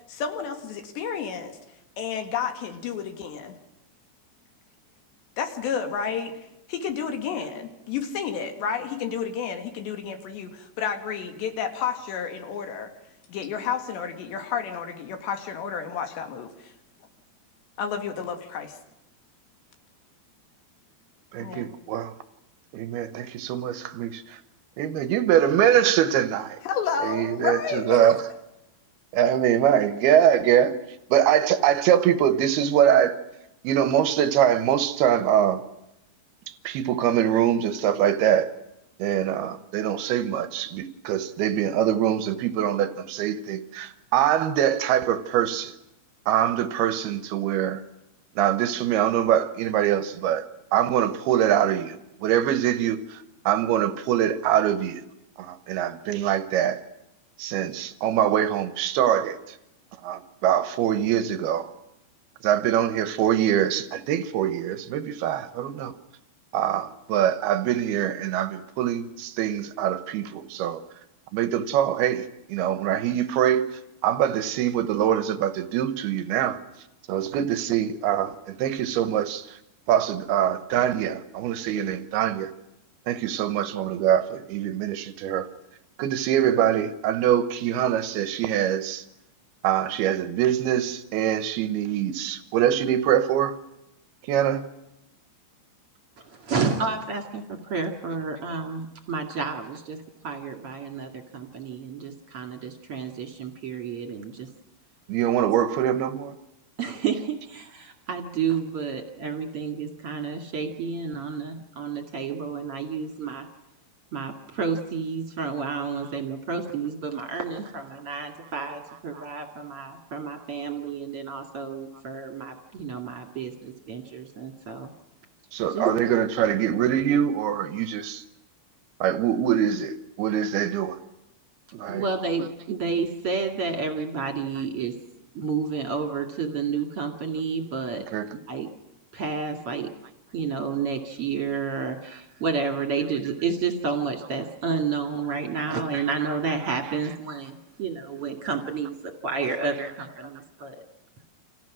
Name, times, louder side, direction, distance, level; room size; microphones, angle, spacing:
voice 1, 0.1-1.6 2.0-3.6 5.4-6.3 6.7-12.9 13.3-16.7 17.8-18.7 21.4-21.7 26.7-28.0, left 7 dB, 65° left, 3.9 m, -31 dB
voice 2, 21.3-22.1 22.7-24.4 24.8-26.6 27.0-28.3 29.1-30.8 31.1-33.2 33.6-35.6 36.5-38.5 39.0-45.8 46.3-47.8 48.4-55.0 55.4-56.8 57.4-59.6 60.0-61.7 62.4-65.9 66.5-70.8 71.3-76.6 77.1-79.6 79.9-82.5 83.1-85.5 86.0-89.0 89.6-93.6 94.3-94.7 105.1-106.3 125.5-128.2 129.0-131.0 131.7-132.1 138.1-138.3 146.0-146.1, right 10 dB, 70° right, 2.5 m, -23 dB
voice 3, 96.2-100.0 100.2-104.5 106.8-113.5 114.1-124.9 125.7-125.9 131.9-134.9 135.3-138.0 138.5-138.7 139.1-139.9 140.3-150.8, right 5 dB, 45° right, 2.1 m, -30 dB
29.5 x 27.0 x 6.3 m
omnidirectional pair, 5.6 m